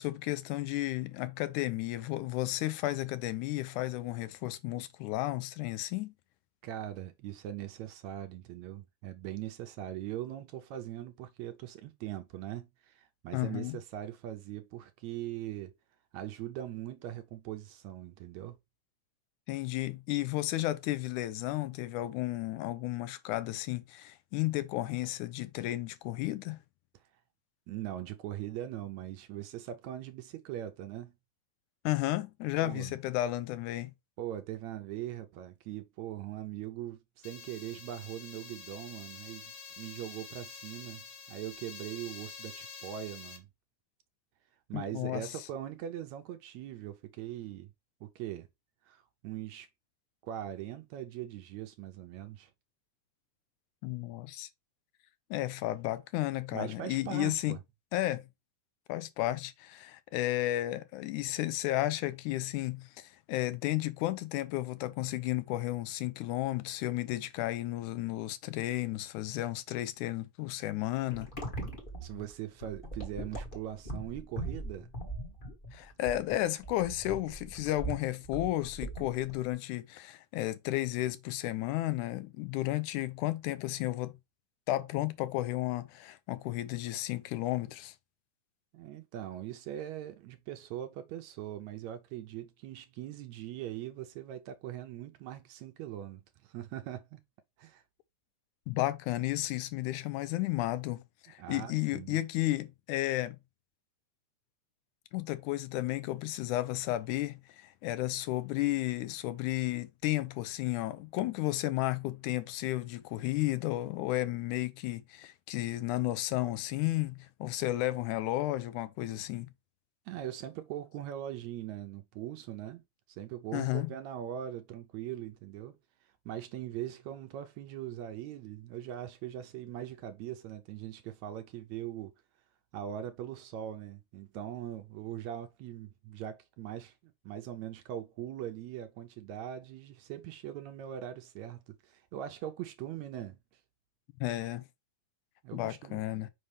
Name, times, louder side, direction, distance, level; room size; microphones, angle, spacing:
voice 1, 0.0-6.1 13.3-13.8 19.5-26.6 31.9-33.9 44.7-45.5 53.8-54.5 55.3-57.6 57.9-58.3 58.9-71.3 75.7-84.2 84.7-88.0 98.7-103.4 105.1-119.5 123.5-123.9 144.2-144.7 145.5-146.3, left 16 dB, 80° left, 2.0 m, -33 dB
voice 2, 6.6-15.7 16.1-18.6 27.7-31.1 32.6-32.9 34.2-43.5 44.7-47.7 48.0-48.5 48.9-49.7 50.2-52.5 56.5-57.6 72.0-74.9 88.7-97.2 97.6-97.8 101.4-102.2 120.1-122.8 123.1-125.8 126.3-132.1 132.7-143.4 145.4-146.0, right 11 dB, 75° right, 1.8 m, -41 dB
sound 1, 37.2-43.4, left 5 dB, 50° left, 1.4 m, -48 dB
sound 2, 71.1-79.5, right 2 dB, 25° left, 1.0 m, -41 dB
5.5 x 5.4 x 3.3 m
omnidirectional pair, 3.6 m